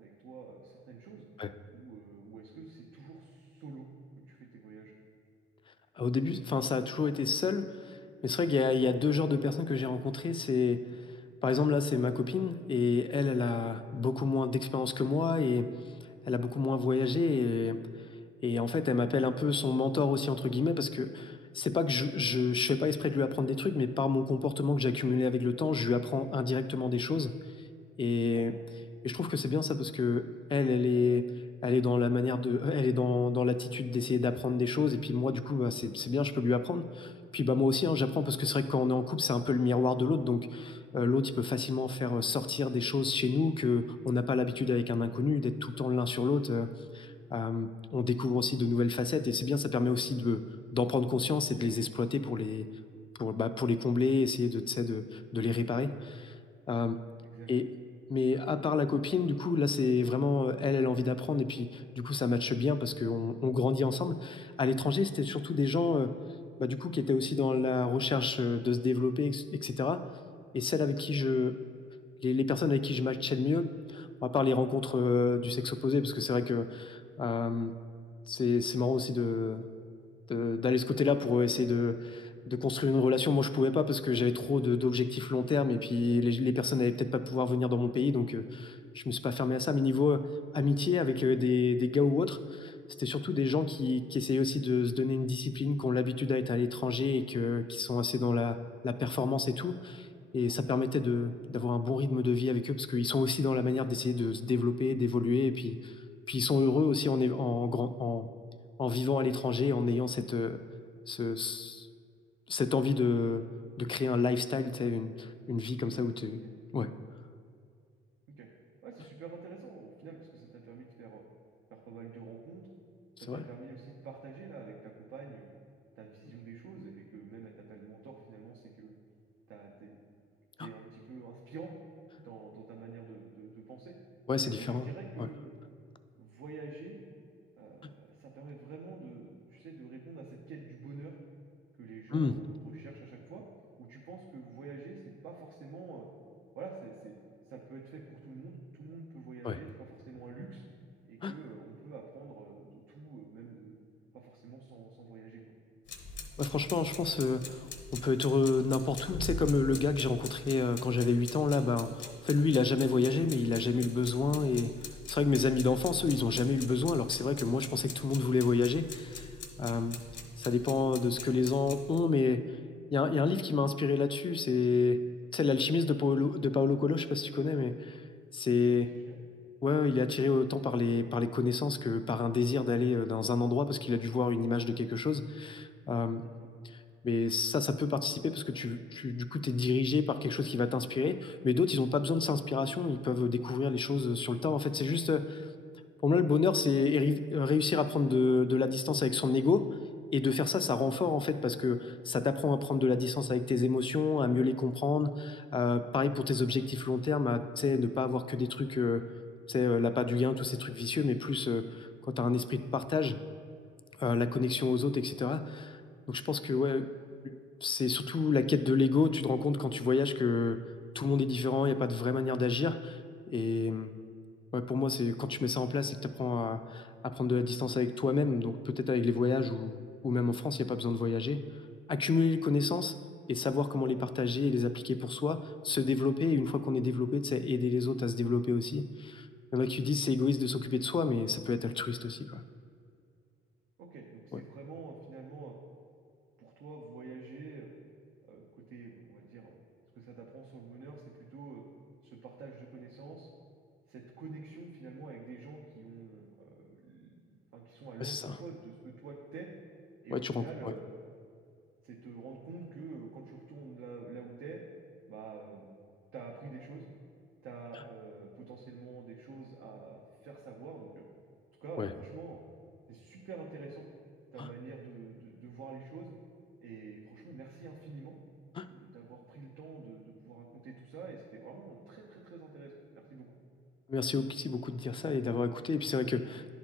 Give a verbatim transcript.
avec toi, heu, certaines choses? Ouais. Ou, heu, ou est-ce que c'est toujours solo que tu fais tes voyages? Au début, enfin, ça a toujours été seul, mais c'est vrai qu'il y a il y a deux genres de personnes que j'ai rencontrées. C'est par exemple, là, c'est ma copine et elle, elle a beaucoup moins d'expérience que moi et elle a beaucoup moins voyagé et et en fait, elle m'appelle un peu «son mentor» aussi entre guillemets parce que c'est pas que je je je fais pas exprès de lui apprendre des trucs, mais par mon comportement que j'ai accumulé avec le temps, je lui apprends indirectement des choses et et je trouve que c'est bien ça parce qu'elle, elle est elle est dans la manière de elle est dans dans l'attitude d'essayer d'apprendre des choses et puis moi, du coup, bah, c'est c'est bien, je peux lui apprendre. Puis, bah, moi aussi, hein, j'apprends parce que c'est vrai que quand on est en couple, c'est un peu le miroir de l'autre donc heu, l'autre, il peut facilement faire sortir des choses chez nous qu'on n'a pas l'habitude avec un inconnu, d'être tout le temps l'un sur l'autre, heu, hem, on découvre aussi de nouvelles facettes et c'est bien, ça permet aussi de d'en prendre conscience et de les exploiter pour les pour, bah, pour les combler, essayer de tu sais, de de les réparer. Hem Exact. et mais à part la copine, du coup, là, c'est vraiment, heu, elle, elle a envie d'apprendre et puis, du coup, ça matche bien parce qu'on on grandit ensemble. À l'étranger, c'était surtout des gens, heu, bah, du coup, qui étaient aussi dans la recherche, heu, de se développer et c et cetera et celles avec qui je les les personnes avec qui je matchais le mieux, à part les rencontres, heu, du sexe opposé, parce que c'est vrai que, hem, c'est c'est marrant aussi de de d'aller de ce côté-là pour essayer de de construire une relation. Moi, je pouvais pas parce que j'avais trop de d'objectifs long terme et puis les les personnes allaient peut-être pas pouvoir venir dans mon pays donc heu, je me suis pas fermé à ça. Mais niveau, heu, amitié avec, heu, des des gars ou autres, c'était surtout des gens qui qui essayaient aussi de se donner une discipline, qui ont l'habitude à être à l'étranger et que qui sont assez dans la la performance et tout et ça permettait de d'avoir un bon rythme de vie avec eux parce qu'ils sont aussi dans la manière d'essayer de se développer, d'évoluer et puis puis ils sont heureux aussi en év en grand en en vivant à l'étranger, en ayant cette, heu, ce c cette envie de de créer un lifestyle, tu sais, une une vie comme ça où tu ouais. OK. Ouais, c'est super intéressant au final parce que ça t'a permis de faire, heu, faire pas mal de rencontres. Ça C'est t'a vrai. permis aussi de partager là avec ta compagne, heu, ta vision des choses et que même elle t'appelle mentor finalement, c'est que tu as tu es tu es un petit peu inspirant dans dans ta manière de de de penser. Ouais, c'est Est-ce que tu différent. dirais Ouais. que voyager, heu, ça permet vraiment de tu sais, de répondre à cette quête du bonheur que les gens, heu, Mmh. recherchent à chaque fois? Ou tu penses que voyager, c'est pas forcément, heu, voilà, c'est c'est ça peut être fait pour tout le monde, tout le monde peut Ouais. voyager, c'est pas forcément un luxe et que, heu, on peut apprendre, heu, de tout, heu, même de pas forcément sans sans voyager, quoi? Ouais, franchement, je pense, heu, on peut être heureux n'importe où. Tu sais, comme, heu, le gars que j'ai rencontré, heu, quand j'avais huit ans là, ben, en fait, lui, il a jamais voyagé, mais il a jamais eu le besoin et c'est vrai que mes amis d'enfance, eux, ils ont jamais eu le besoin alors que c'est vrai que moi, je pensais que tout le monde voulait voyager. Hem, ça dépend de ce que les gens ont, mais il y a un il y a un livre qui m'a inspiré là-dessus, c'est, tu sais, L'Alchimiste de Paolo de Paolo Coelho, je sais pas si tu connais, mais Non, je c'est connais. ouais, ouais, il est attiré autant par les par les connaissances que par un désir d'aller, heu, dans un endroit parce qu'il a dû voir une image de quelque chose. Hem, mais ça, ça peut participer parce que tu tu du coup, tu es dirigé par quelque chose qui va t'inspirer, mais d'autres, ils ont pas besoin de cette inspiration, ils peuvent découvrir les choses, sur le tas. En fait, c'est juste, heu, pour moi, le bonheur, c'est éri réussir à prendre de de la distance avec son ego et de faire ça, ça rend fort, en fait, parce que ça t'apprend à prendre de la distance avec tes émotions, à mieux les comprendre. Heu, pareil pour tes objectifs long terme, à tu sais, ne pas avoir que des trucs, heu, tu sais, heu, l'appât du gain, tous ces trucs vicieux, mais plus, heu, quand tu as un esprit de partage, heu, la connexion aux autres et cetera. Donc je pense que, ouais, c'est surtout la quête de l'ego. Tu te rends compte quand tu voyages que tout le monde est différent, il y a pas de vraie manière d'agir et mmh, ouais, pour moi, c'est quand tu mets ça en place et que tu apprends à à prendre de la distance avec toi-même, donc peut-être avec les voyages ou ou même en France, il y a pas besoin de voyager. Accumuler les connaissances et savoir comment les partager et les appliquer pour soi, se développer et une fois qu'on est développé, tu sais, aider les autres à se développer aussi. Il y en a qui disent: «C'est égoïste de s'occuper de soi», mais ça peut être altruiste aussi, quoi. OK, donc c'est Ouais. vraiment, heu, finalement, heu, pour toi, voyager, heu heu, côté, on va dire, heu, ce que ça t'apprend sur le bonheur, c'est plutôt, heu, ce partage de connaissances, cette connexion finalement avec des gens qui ont, heu, l enfin qui sont à Ouais, c'est ça. l'antipode de ce que toi tu es et Ouais, au tu final, rencontres ouais. heu, c'est te rendre compte que, heu, quand tu retournes là là où tu es, bah, heu, tu as appris des choses, tu as, heu, potentiellement des choses à faire savoir donc heu, en tout cas, heu, Ouais. franchement, c'est super intéressant ta manière de de de voir les choses et franchement merci infiniment de d'avoir pris le temps de de pouvoir raconter tout ça et c'était vraiment très, très, très intéressant. Merci beaucoup. Merci aussi beaucoup de dire ça et d'avoir écouté et puis c'est vrai que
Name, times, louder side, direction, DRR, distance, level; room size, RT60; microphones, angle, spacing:
voice 1, 0.0-1.2 1.7-3.9 4.3-4.9 8.7-9.0 19.1-19.2 28.1-28.5 54.3-54.5 57.2-57.5 58.3-58.4 96.9-97.1 100.4-100.6 115.9-116.3 118.4-118.5 118.8-121.2 121.7-122.7 123.2-125.5 126.0-128.9 129.5-130.0 130.6-131.7 132.1-134.0 134.4-135.6 136.2-137.0 137.6-141.1 141.8-143.4 143.8-146.1 146.5-147.1 147.4-150.6 151.0-153.8 154.1-155.4 164.1-164.4 178.6-179.2 186.2-186.5 200.8-201.0 214.4-214.7 240.1-240.8 243.8-245.6 246.4-247.7 248.2-249.5 249.9-251.6 252.0-253.3 253.9-259.5 260.0-260.8 261.8-264.6 265.1-265.7 266.1-266.9 267.4-271.0 271.6-272.4 272.9-273.9 274.3-276.1 276.6-278.2 278.7-283.3, right 4 dB, 85° right, -1 dB, 0.7 m, -47 dB
voice 2, 6.0-10.8 11.4-15.7 16.3-17.8 18.4-27.3 28.0-28.5 29.0-30.2 30.5-31.2 31.6-46.7 46.9-50.4 50.7-52.7 53.2-56.3 56.7-57.0 57.5-57.7 58.1-66.1 66.6-70.1 70.5-71.6 72.2-77.7 78.3-79.7 80.3-90.2 90.5-98.6 98.8-100.1 100.3-106.0 106.3-108.3 108.8-110.6 111.1-111.9 112.5-113.4 113.8-116.4 116.7-116.9 123.3-123.4 130.6-130.7 134.3-134.9 135.2-135.3 142.1-142.4 149.4-149.6 151.2-151.4 156.4-157.7 157.9-164.7 165.1-169.3 169.6-170.0 170.4-172.4 172.9-175.0 175.3-178.0 178.3-178.9 179.6-186.2 187.0-195.5 196.0-199.7 200.1-209.0 209.5-213.2 214.0-215.8 216.1-216.9 217.2-220.6 220.9-223.0 223.3-223.9 224.5-231.4 231.9-232.9 233.3-239.3 239.5-242.4 244.3-244.4 258.0-258.3 260.1-260.4 271.8-271.9 278.6-278.7 283.9-286.4, left 4 dB, 25° left, 11 dB, 0.3 m, -29 dB
sound 1, 155.9-172.0, left 3 dB, 70° left, 0.8 m, -43 dB
10.5 x 4.3 x 2.9 m, 2.3 s
cardioid pair, 90°, 20 cm